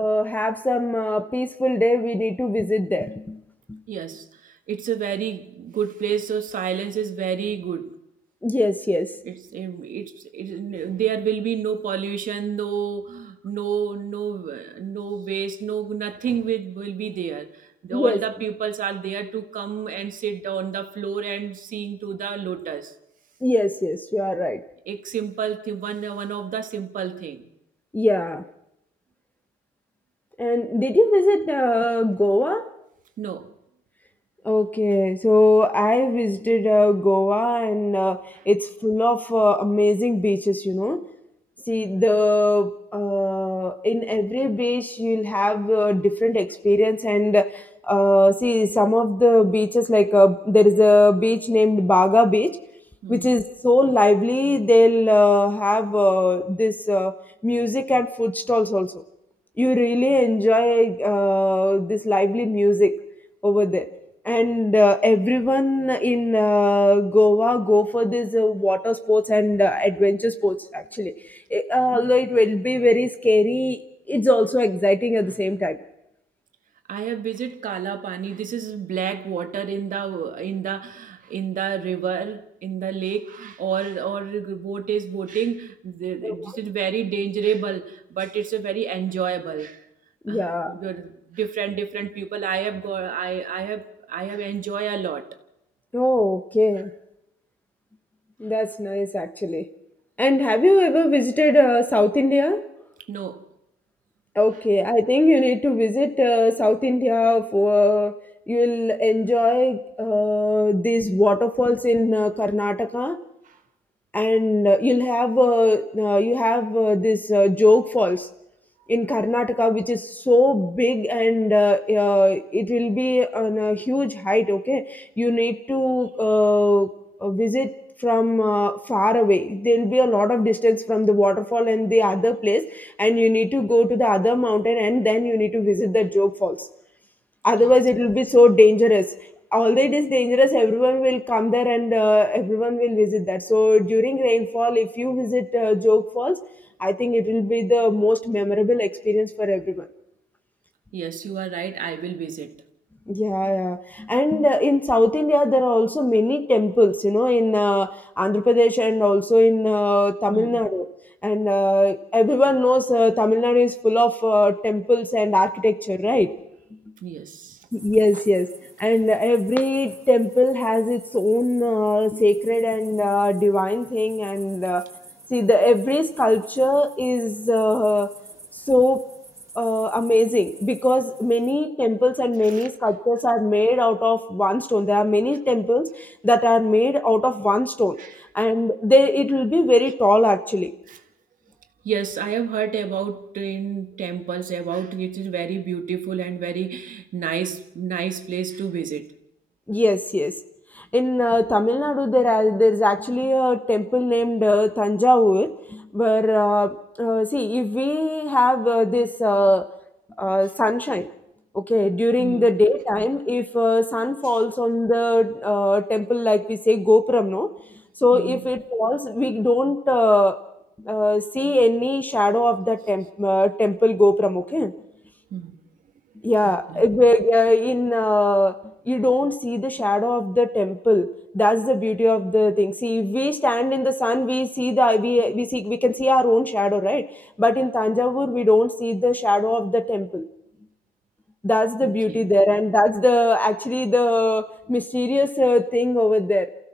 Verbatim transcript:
uh, have some uh, peaceful day, we need to visit there. Yes, it's a very good place. So silence is very good. Yes, yes. It's it's, it's there will be no pollution, no no no no waste, no nothing will, will be there. The- all Yes, the pupils are there to come and sit on the floor and sing to the lotus. yes, yes, you are right. A simple thing, one one of the simple thing. Yeah. And did you visit uh, Goa? No. Okay, so I visited uh, Goa, and uh, it's full of uh, amazing beaches, you know. See, the uh, in every beach you'll have a different experience, and uh, see some of the beaches, like uh, there is a beach named Baga Beach, which Hmm. is so lively. They'll uh, have uh, this uh, music and food stalls also. You really enjoy uh, this lively music over there, and uh, everyone in uh, Goa go for this uh, water sports and uh, adventure sports actually. Eh, uh, although it will be very scary, it's also exciting at the same time. I have visited Kala Pani. This is black water in the in the in the river, in the lake, or or boat is boating. This is very dangerable, but it's a very enjoyable. Uh, Yeah. the different different people. I have got. I I have I have enjoy a lot. Oh, okay, that's nice actually. And have you ever visited uh, South India? No. Okay, I think you need to visit uh, South India for you'll enjoy uh, these waterfalls in uh, Karnataka, and uh, you'll have uh, uh, you have uh, this uh, Jog Falls in Karnataka, which is so big, and uh, uh, it will be on a huge height. Okay, you need to uh, uh, visit from uh, far away. There will be a lot of distance from the waterfall and the other place, and you need to go to the other mountain, and then you need to visit the Jog Falls. Otherwise it will be so dangerous. Although it is dangerous, everyone will come there, and uh, everyone will visit that. So during rainfall, if you visit uh, Jog Falls, I think it will be the most memorable experience for everyone. Yes, you are right. I will visit. Yeah, yeah. And uh, in South India, there are also many temples, you know, in uh, Andhra Pradesh and also in uh, Tamil Hmm. Nadu. And uh, everyone knows uh, Tamil Nadu is full of uh, temples and architecture, right? Yes. Yes, yes. And every temple has its own uh, sacred and uh, divine thing. And uh, see, the every sculpture is uh, so uh, amazing, because many temples and many sculptures are made out of one stone. There are many temples that are made out of one stone, and they it will be very tall actually. Yes, I have heard about in temples about it is very beautiful and very nice nice place to visit. Yes, yes. In uh, Tamil Nadu, there are, there is actually a temple named uh, Tanjavur, where uh, uh, see, if we have uh, this uh, uh, sunshine, okay, during the Hmm. daytime, if uh, sun falls on the uh, temple, like we say Gopuram, no, so if Hmm. it falls, we don't uh, uh, see any shadow of the temp- uh, temple Gopuram, okay. Yeah, Okay. uh, uh, in uh, you don't see the shadow of the temple. That's the beauty of the thing. See, if we stand in the sun, we see the we we see we can see our own shadow, right? But in Tanjavur, we don't see the shadow of the temple. That's the beauty Okay. there, and that's the actually the mysterious uh, thing over there.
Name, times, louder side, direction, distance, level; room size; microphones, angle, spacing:
voice 1, 0.0-3.4 3.7-3.8 8.4-9.1 17.9-18.2 23.4-24.6 27.9-28.4 30.4-32.7 34.4-38.2 38.5-41.0 41.7-52.6 53.1-57.1 57.4-58.9 59.6-63.0 63.4-63.9 64.2-73.8 74.1-75.8 86.2-86.4 90.2-90.8 95.9-96.9 98.4-99.7 100.2-102.7 104.3-108.2 108.5-113.2 114.1-118.3 118.9-126.9 127.2-127.7 128.0-136.7 137.4-139.1 139.5-146.4 146.8-149.9 153.1-160.8 161.2-166.3 167.7-168.5 168.8-174.8 175.3-178.1 178.5-179.0 179.5-188.0 188.3-190.7 199.7-200.4 200.7-209.6 210.2-211.1 211.5-217.5 218.0-220.4 220.8-224.7 226.2-228.6 228.9-237.0 237.4-240.3 241.4-246.5, left 1 dB, 10° left, 1.1 m, -20 dB
voice 2, 3.9-7.9 9.2-22.9 24.9-27.5 33.2-33.5 53.0-53.3 76.9-89.8 90.3-95.3 103.1-103.4 137.6-137.7 150.9-152.5 160.3-160.6 167.0-167.6 182.6-182.7 188.0-188.1 190.9-191.0 191.8-199.1 212.2-212.5 218.1-218.4 225.3-225.6 226.4-226.9 241.8-242.3, right 8 dB, 50° right, 1.8 m, -29 dB
sound 1, 167.7-181.5, right 3 dB, 20° right, 4.0 m, -46 dB
28.0 x 16.0 x 6.1 m
cardioid pair, 110°, 17 cm